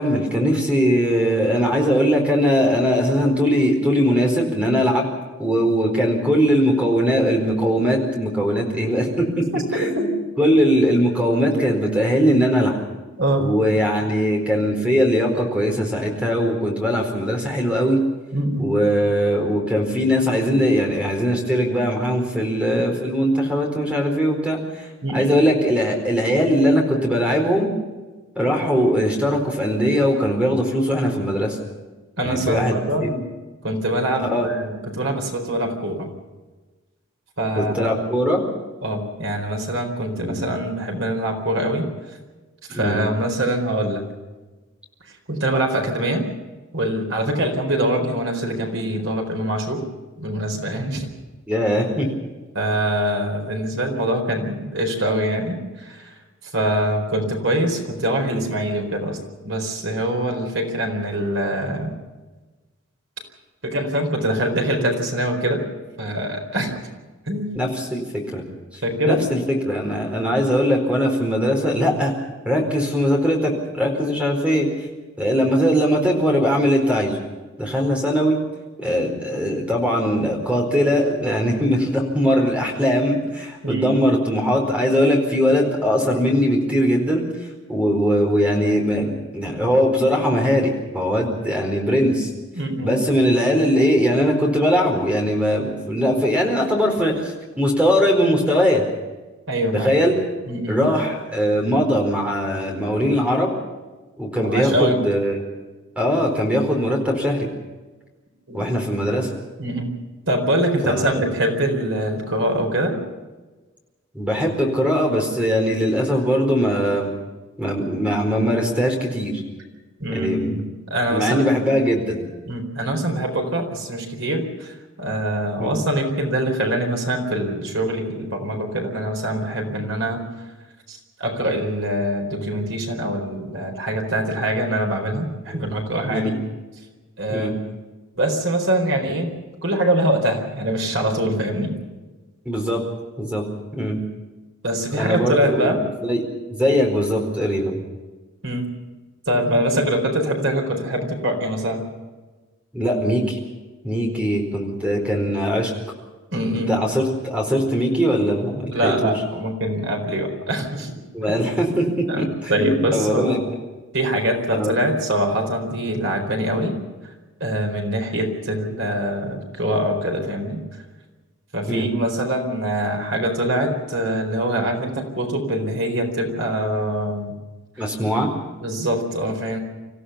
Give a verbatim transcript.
كان نفسي. انا عايز اقول لك، انا انا اساسا طولي طولي مناسب ان انا العب، و- وكان كل المكونات المقومات مكونات ايه بقى كل ال- المقومات كانت بتأهلني ان انا العب. اه. ويعني كان فيا لياقة كويسة ساعتها، وكنت بلعب في مدرسة حلوة قوي. و... م- وكان في ناس عايزين، يعني عايزين اشترك بقى معاهم في ال- في المنتخبات ومش عارف ايه وبتاع. عايز م- اقول لك الع- العيال اللي انا كنت بلعبهم راحوا اشتركوا في أندية وكانوا بياخدوا فلوس واحنا في المدرسة. انا يعني في اصلا واحد فتره في كنت بلعب اه كنت بلعب بس كنت بلعب كوره. ف كنت تلعب كورة. اه يعني مثلا كنت مثلا بحب العب كوره قوي. مم. فمثلا هقول لك، كنت انا بلعب في اكاديميه، وعلى فكره اللي كان بيدربني هو نفس اللي كان بيدرب امام عاشور بالمناسبه يعني. ياه. فبالنسبه لي الموضوع كان قشطه قوي يعني. فكنت كويس، كنت رايح الاسماعيلي وكده اصلا، بس هو الفكره ان ال الفكره ان فاهم كنت دخلت داخل ثالثه ثانوي وكده. ف نفس الفكرة. فاكر. نفس الفكرة. أنا أنا عايز أقول لك، وأنا في المدرسة لأ، ركز في مذاكرتك، ركز مش عارف إيه، لما ت- لما تكبر يبقى أعمل اللي أنت عايزه. دخلنا ثانوي، آه، آه، طبعا قاتلة يعني بتدمر الأحلام، مم. بتدمر الطموحات. عايز أقول لك في ولد أقصر مني بكتير جدا، و- و- ويعني ما- هو بصراحة مهاري، هو واد يعني برنس. مم. بس من العيال اللي ايه، يعني انا كنت بلعبه يعني ما في- يعني يعتبر في مستواه قريب من مستوايا. ايوه فاهم. تخيل، مم. راح آه، مضى مع المقاولين العرب، وكان وحش قوي. بياخد اه آه، كان بياخد مرتب شهري واحنا في المدرسة. مم. طب بقول لك، انت مثلا بتحب ال- القراءة وكده؟ فبحب القراءة، بس يعني للأسف برضو ما ما ما, ما مارستهاش كتير يعني، مم. انا مع إني مثلا بحبها جدا. مم. انا مثلا بحب اقرا بس مش كتير. آه، مم. اصلا يمكن ده اللي خلاني مثلا في الشغل في البرمجه وكده، ان انا مثلا بحب ان انا اقرا الدوكيومنتيشن او ال- الحاجه بتاعت الحاجه اللي انا بعملها، بحب ان أنا اقراها مم. يعني. آه، مم. بس مثلا يعني ايه، كل حاجه ولها وقتها يعني، مش على طول فاهمني. بالظبط بالظبط. مم. بس في أنا حاجات طلعت برضو بقى. زي زيك بالظبط تقريبا. مم. طيب ما مثلا لو كنت بتحب تقرا كنت بتحب تقرا ايه مثلا؟ لا، ميكي. ميكي كنت كان عشق. انت م-م. عاصرت عاصرت ميكي ولا ما لا لا، لحقتوش؟ ممكن قبلي بقى. ما- طيب بص بقول هو، لك. في حاجات بقى اه. طلعت صراحة دي اللي عجباني قوي. آه، من ناحية ال- آه، القراءة وكده فاهمني. ففي مم. مثلا آه، حاجة طلعت، آه، اللي هو عارف انت الكتب اللي هي بتبقى مسموعة. بالظبط اه فاهم.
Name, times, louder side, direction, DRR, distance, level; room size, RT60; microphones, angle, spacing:
voice 1, 0.0-5.1 5.4-9.5 9.7-10.1 10.4-12.8 13.4-18.0 18.6-27.7 28.3-31.6 32.2-33.2 34.2-34.5 37.6-38.4 40.1-40.4 42.7-43.0 51.5-52.1 67.5-68.4 69.1-72.1 72.4-74.7 75.2-77.2 77.6-78.4 78.8-87.2 87.7-92.3 92.8-98.8 99.8-100.2 100.7-103.5 104.2-105.4 106.0-107.5 108.5-109.3 110.8-111.2 114.1-117.1 117.6-119.4 120.1-120.5 121.1-122.2 125.6-125.7 135.5-135.6 136.1-136.3 137.3-137.6 142.4-142.8 143.2-143.4 143.7-144.0 144.9-146.2 146.5-147.8 152.7-153.4 153.8-155.7 156.5-159.1 161.1-163.4 164.5-164.7 171.7-171.9 177.8-178.3, equal, 5° right, 1 dB, 4.5 m, -20 dB
voice 2, 9.5-10.1 13.2-13.4 18.3-18.7 25.0-25.3 32.2-33.2 33.6-36.1 37.4-37.9 38.8-41.9 42.7-44.0 45.3-46.3 46.7-49.8 50.2-51.1 52.5-56.1 56.5-59.2 59.4-62.0 63.6-65.6 66.0-66.7 67.3-67.5 68.8-69.3 83.6-84.0 92.5-92.9 99.5-99.9 100.5-100.8 104.4-105.0 108.5-108.7 109.6-109.9 110.3-113.0 120.0-121.6 122.5-130.2 130.9-136.3 137.2-137.5 138.2-139.3 139.6-141.7 144.6-145.8 146.7-146.8 148.4-148.7 149.3-151.8 156.3-156.8 158.7-160.9 162.1-163.5 163.9-166.8 167.4-170.6 171.5-177.3 178.6-179.6, right 1 dB, 70° right, 3 dB, 4.3 m, -23 dB
26.0 x 16.0 x 7.1 m, 1.2 s
head